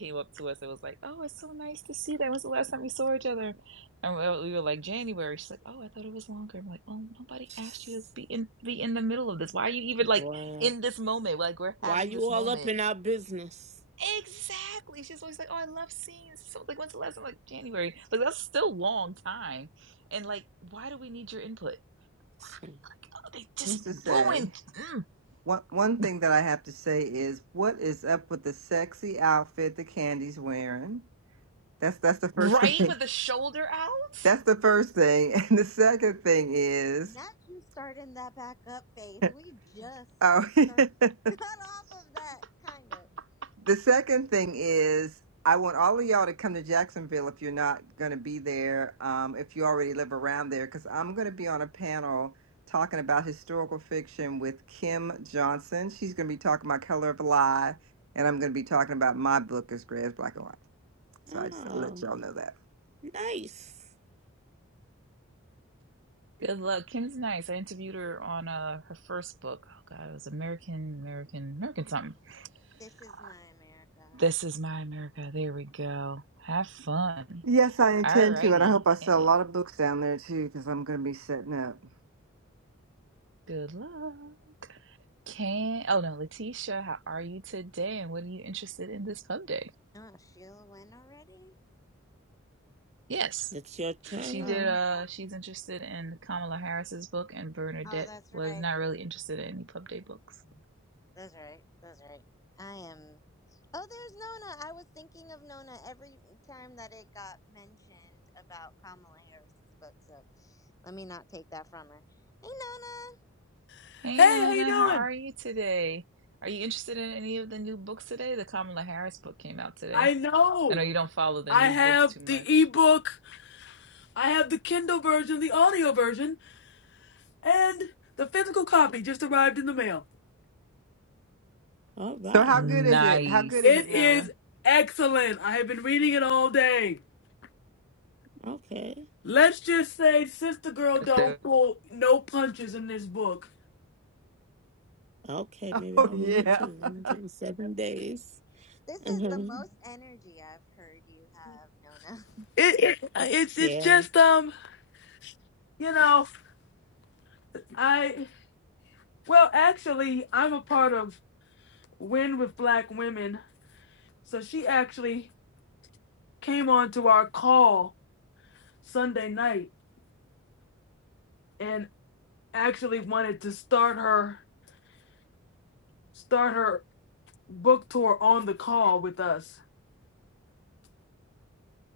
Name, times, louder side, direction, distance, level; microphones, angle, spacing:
voice 1, 0.0-12.7 14.0-21.8 22.4-22.6 23.1-25.0 26.0-26.1 32.4-34.3 42.9-43.0 43.4-43.5 66.4-72.5 74.1-77.4 78.0-78.7 83.5-84.4 84.7-84.8 85.3-89.7 93.1-93.5 94.0-98.1 98.3-100.2 114.0-116.0 116.4-120.1 120.7-122.6 132.5-133.5 141.2-141.4, right 4 dB, 60° right, 1.3 m, -32 dB
voice 2, 7.5-7.9 10.2-10.7 11.8-13.7 22.4-22.8 61.3-62.4 63.0-63.7 93.5-94.8 132.0-132.5 138.4-139.1 145.2-148.2 148.6-148.7 149.1-149.6 153.6-154.1, right 2 dB, 30° right, 1.4 m, -35 dB
voice 3, 23.6-24.4 25.5-31.0 31.8-32.9 34.2-37.1 39.2-39.3 40.2-41.1 43.7-45.2 45.4-52.3 52.7-57.8 58.2-60.5 61.3-62.5 77.5-81.8 132.3-134.3 145.7-147.2, right 5 dB, 80° right, 0.9 m, -26 dB
voice 4, 37.0-40.1 40.7-40.8 41.4-43.1 72.8-74.2 89.9-91.6 94.4-95.0 97.8-98.7 100.4-100.6 101.1-102.2 102.6-112.0 112.4-113.2 148.9-152.3, left 2 dB, 15° left, 4.3 m, -47 dB
voice 5, 114.2-115.0 119.9-120.8 121.5-123.7 124.2-126.4 127.4-127.9 128.2-130.0 133.6-134.3 134.6-137.0 139.2-143.4 152.6-154.7 155.2-155.3 155.8-156.3 157.7-158.3 159.3-161.1 162.0-163.4 164.3-165.3 166.4-167.9 168.9-169.7 171.6-171.9 172.5-174.4 176.3-176.8 177.5-179.4, left 6 dB, 50° left, 0.5 m, -24 dB
head